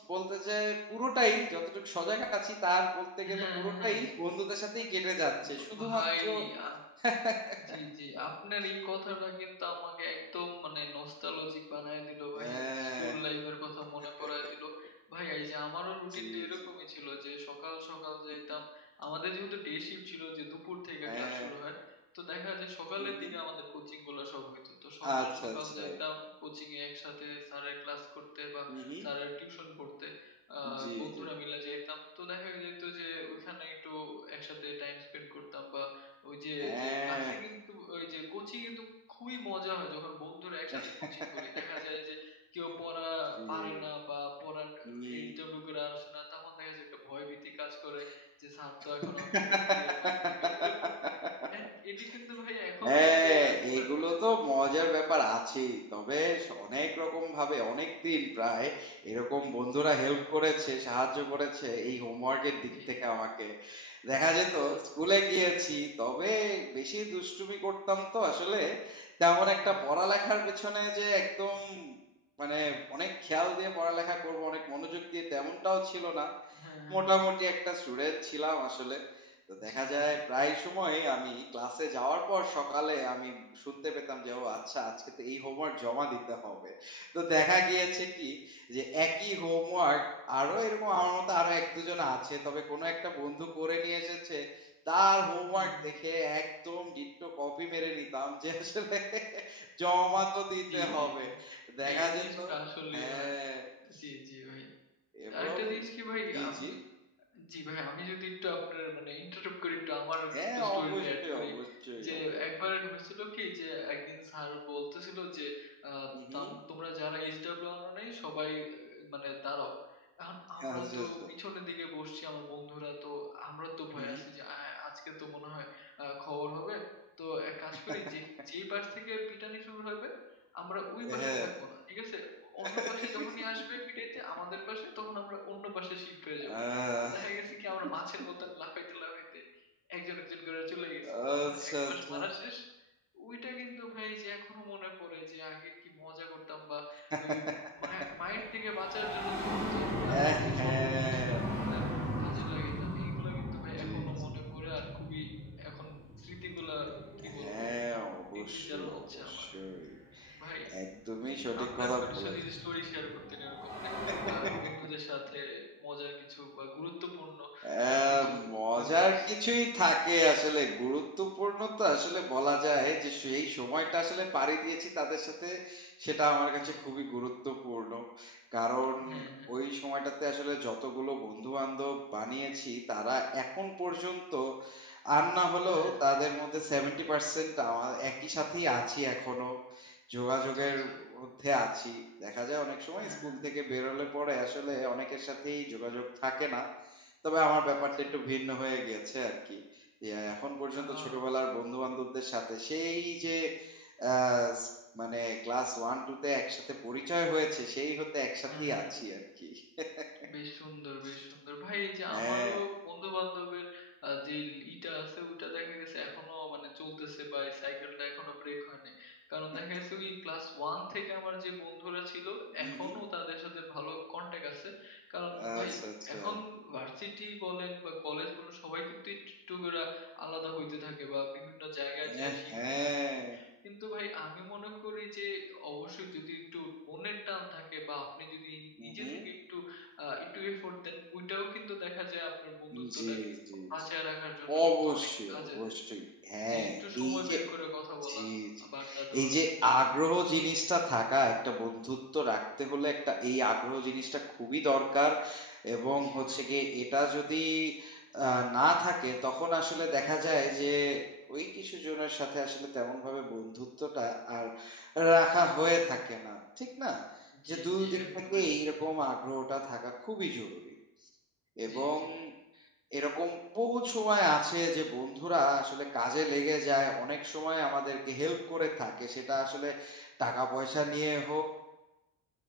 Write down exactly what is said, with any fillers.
বলতে যে পুরোটাই যতটুকু সজাগ আছি তার বলতে গেলে হ্যাঁ, পুরোটাই হ্যাঁ। বন্ধুদের সাথেই কেটে যাচ্ছে। ভাই শুধুমাত্র আ জি, জি। আপনার এই কথাটা কিন্তু আমাকে একদম মানে নস্টালজিক বানায় দিল ভাই। হ্যাঁ। স্কুল লাইফের কথা মনে পড়ায় দিল। ভাই এই যে আমারও জি, রুটিনটা জি। এরকমই ছিল যে সকাল, সকাল যাইতাম। আমাদের যেহেতু ডে শিফট ছিল যে দুপুর থেকে ক্লাস হ্যাঁ। শুরু হয়। তো দেখা যায় হু, সকালের হু। দিকে আমাদের কোচিং গুলা সব হইতো। তো সকাল, আচ্ছা, সকাল আচ্ছা। যাইতাম কোচিং এ একসাথে স্যারের ক্লাস করতে বা হু, হু। স্যারের টিউশন পড়তে। আ জি, জি। বন্ধুরা মিলে যাইতাম। তো দেখা যাইত যে ওইখানে একটু একসাথে টাইম স্পেন্ড করতাম বা ওই যে, যে হ্যাঁ। ক্লাসে কিন্তু ওই যে কোচিং কিন্তু খুবই মজা হয় যখন বন্ধুরা একসাথে কোচিং করি। দেখা যায় যে কেউ পড়া পারে জি। না বা পড়ার হুম। এইচডব্লিউ করে আসে না। তখন দেখা যায় একটা ভয়ভীতি কাজ করে যে স্যার তো এখন আমাকে পিট দিবে, মাইর দিবে। এরকম এন এটি কিন্তু ভাই এখনো কিন্তু হ্যাঁ, মনে এগুলো পড়ে। তো মজার ব্যাপার আছেই। তবে স অনেক রকমভাবে অনেকদিন প্রায় এরকম বন্ধুরা হেল্প করেছে, সাহায্য করেছে এই হোমওয়ার্কের দিক জি। থেকে আমাকে। দেখা যেত আচ্ছা, আচ্ছা। স্কুলে গিয়েছি, তবে বেশি দুষ্টুমি করতাম তো আসলে তেমন একটা হ্যাঁ, পড়ালেখার পেছনে যে একদম মানে অনেক খেয়াল দিয়ে পড়ালেখা করব, অনেক মনোযোগ দিয়ে তেমনটাও ছিল না। হ্যাঁ, হ্যাঁ। মোটামুটি একটা স্টুডেন্ট ছিলাম আসলে। তো দেখা আচ্ছা, যায় আচ্ছা। প্রায় সময়ই আমি ক্লাসে যাওয়ার পর সকালে আমি শুনতে পেতাম যে, "ও আচ্ছা আজকে তো এই হোমওয়ার্ক জমা দিতে হবে।" তো দেখা গিয়েছে কি যে একই হোমওয়ার্ক আরো এরকম আমার মতো আরো এক দুই জন আছে। তবে কোন একটা বন্ধু করে নিয়ে এসেছে। তার হ্যাঁ, হোমওয়ার্ক হ্যাঁ। দেখে একদম ডিট্টো কপি মেরে নিতাম যে আসলে জমা তো জি, দিতে জি, হবে। জি। এই দেখা যেত জিনিসটা আসলেই হয়। হ্যাঁ, জি, জি ভাই। এবং আরেকটা জিনিস কি ভাই জি, জি। আমি জি ভাই, আমি যদি একটু আপনার মানে ইন্টারাপ্ট করি একটু আমার হ্যাঁ, একটু স্টোরিটা এড অবশ্যই, করি। অবশ্যই, যে একবার অবশ্যই। হয়েছিল কি যে একদিন স্যার বলতেছিল যে আ হু, হু। তাম তোমরা যারা এইচডব্লিউ আনো নাই সবাই আহ, মানে দাঁড়াও। এখন আমরা আচ্ছা, তো আচ্ছা। পিছনের দিকে বসছি আমার বন্ধুরা তো আমরা তো হু, ভয়ে হু। আছি যে আ আজকে তো মনে হয় আ খবর হবে। তো এক কাজ করি যে যেই পাশ থেকে পিটানি শুরু হবে আমরা ওই পাশে হ্যাঁ। থাকবো না। ঠিক আছে? অন্য পাশে যখনই আসবে পিটাইতে আমাদের পাশে তখন আমরা অন্য পাশে শিফট হয়ে যাব। তো আ দেখা গেছে কি আমরা মাছের মতন লাফাইতে, লাফাইতে একজন, একজন করে চলে গেছি। তারপর এক আচ্ছা, পাশ আচ্ছা। মারা শেষ। ওইটা কিন্তু ভাই যে এখনো মনে পড়ে যে আগে কি মজা করতাম বা ওই মায় মায়ের থেকে বাঁচার জন্য দৌড় দৌড়াতাম অ্যা যে সব হ্যাঁ। মানে কাজে লাগাইতাম। এইগুলা কিন্তু ভাই জি, এখনো জি। মনে পড়ে আর খুবই এখন স্মৃতিগুলা কি বলবো হ্যাঁ, অবশ্যই, স্মৃতিচারণ হচ্ছে আমার। অবশ্যই। ভাই একদমই সঠিক আপনার কথা কিছু যদি বলেছেন। স্টোরি শেয়ার করতেন এরকম মানে আ বন্ধুদের সাথে মজার কিছু বা গুরুত্বপূর্ণ আ অ্যা কিছু মজার মেমোরিজ। কিছুই থাকে আসলে। গুরুত্বপূর্ণ তো আসলে বলা যায় যে সেই সময়টা আসলে পাড়ি দিয়েছি তাদের সাথে, সেটা আমার কাছে হ্যাঁ, খুবই গুরুত্বপূর্ণ। কারণ হ্যাঁ, হ্যাঁ। ওই সময়টাতে আসলে যতগুলো বন্ধু-বান্ধব বানিয়েছি তারা এখন পর্যন্ত আর না হলেও হ্যাঁ, তাদের মধ্যে সত্তর পার্সেন্ট আমা একই সাথেই আছি এখনো। আচ্ছা, যোগাযোগের আচ্ছা। মধ্যে আছি। দেখা যায় অনেক সময় হ্যাঁ, স্কুল হ্যাঁ। থেকে বেরোলে পরে আসলে অনেকের সাথেই যোগাযোগ থাকে না। তবে আমার আচ্ছা, ব্যাপারটা আচ্ছা। একটু ভিন্ন হয়ে গেছে আরকি। যে এখন পর্যন্ত আ ছোটবেলার বন্ধু-বান্ধবদের সাথে সেই যে আ স মানে ক্লাস এক দুই তে একসাথে পরিচয় হয়েছে, সেই হতে হ্যাঁ, একসাথেই হ্যাঁ। আছি আরকি। বেশ সুন্দর, বেশ সুন্দর। ভাই এই যে আমারও হ্যাঁ, বন্ধু-বান্ধবের আ যে ইটা আছে ওইটা দেখা গেছে এখনো মানে চলতেছে বা এই সাইকেলটা এখনো ব্রেক হয় নাই। কারণ দেখা গেছে ওই ক্লাস এক থেকে আমার যে বন্ধুরা ছিল হু, হু। এখনো তাদের সাথে ভালো কনট্যাক্ট আছে। কারণ ভাই আচ্ছা, আচ্ছা। এখন ভার্সিটি বলেন বা কলেজ বলেন সবাই কিন্তু একটু, একটু করে আলাদা হইতে থাকে বা বিভিন্ন জায়গায় অ্যা যেয়ে শিফট হইতে থাকে। হ্যাঁ। কিন্তু ভাই আমি মনে করি যে অবশ্যই যদি একটু মনের টান থাকে বা আপনি যদি হু, নিজে হু। থেকে একটু আ একটু এফোর্ট দেন, ওইটাও কিন্তু দেখা যায় আপনার জি, বন্ধুত্বটাকে জি, জি। বাঁচায় রাখার জন্য কিন্তু অনেক অবশ্যই, কাজে দেয়। অবশ্যই। যে হ্যাঁ, একটু এই সময় যে বের করে কথা বলা, জি, জি। বা আড্ডা এই দেওয়া। যে জি, আগ্রহ জিনিসটা থাকা, একটা বন্ধুত্ব রাখতে হলে একটা এই আগ্রহ জিনিসটা খুবই দরকার এবং জি ভাই। হচ্ছে গিয়ে এটা যদি আ না থাকে তখন আসলে দেখা যায় যে ওই কিছু জনের সাথে আসলে তেমনভাবে বন্ধুত্বটা আর রাখা হয়ে থাকে না। ঠিক না? যে জি, দুই জি, দিক একদম, থেকে একদম। এইরকম আগ্রহটা থাকা খুবই জরুরি জি, এবং জি। এরকম বহুত সময় আছে যে বন্ধুরা আসলে কাজে লেগে যায়। অনেক সময় আমাদেরকে হেল্প করে থাকে। সেটা আসলে টাকা-পয়সা নিয়ে হোক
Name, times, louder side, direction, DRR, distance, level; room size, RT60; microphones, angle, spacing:
voice 1, 0.1-6.4 7.0-7.8 12.4-13.1 16.2-16.5 21.1-21.5 23.0-23.3 25.0-26.0 28.7-29.1 30.7-31.3 36.6-37.3 40.7-40.9 43.4-43.8 44.9-45.3 49.3-49.6 50.6-50.7 52.0-52.2 52.8-72.0 72.4-79.3 79.6-84.9 85.2-90.0 90.3-102.5 102.9-103.7 103.9-104.0 105.1-105.6 106.3-106.8 110.3-112.2 116.1-116.5 120.6-121.3 124.0-124.2 131.1-131.5 132.8-133.1 136.5-137.3 141.1-142.2 150.1-151.5 153.8-154.1 157.4-162.3 167.6-196.7 196.9-204.7 204.9-209.6 212.1-212.6 222.6-222.9 225.4-226.3 232.1-233.4 238.8-239.2 242.7-243.7 244.5-247.4 248.1-248.5 248.8-268.0 268.3-270.7 271.6-272.3 272.9-281.4, equal, 10° right, 1 dB, 0.6 m, -33 dB
voice 2, 3.2-4.0 5.4-5.5 5.8-6.8 7.3-7.4 7.7-21.7 22.1-50.1 50.4-50.9 51.5-54.2 59.9-60.2 62.7-63.1 64.7-64.8 69.6-69.9 76.6-77.2 79.6-80.1 95.5-95.9 100.0-100.1 100.7-101.3 101.8-103.4 103.8-104.7 105.2-106.8 107.3-126.8 127.2-130.1 130.5-142.6 143.1-147.4 147.8-155.3 155.6-157.0 157.2-157.7 158.3-159.5 160.4-160.7 161.5-169.3 176.6-176.8 179.0-179.6 185.7-186.0 190.5-190.9 193.0-193.5 197.8-197.9 200.7-201.2 208.5-208.9 210.3-229.2 229.5-233.0 233.3-243.2 243.7-245.0 245.3-245.7 246.0-246.1 246.5-248.3 248.6-249.3 249.6-249.9 256.0-256.4 260.0-260.5 265.3-265.8 267.4-268.5 271.6-272.1, left 4 dB, 50° left, 1 dB, 1.4 m, -41 dB
sound 1, 147.9-158.5 159.7-159.8 160.9-164.6, equal, 5° left, 2.2 m, -38 dB
7.1 x 2.8 x 5.7 m, 0.94 s
cardioid pair, 105°, 42 cm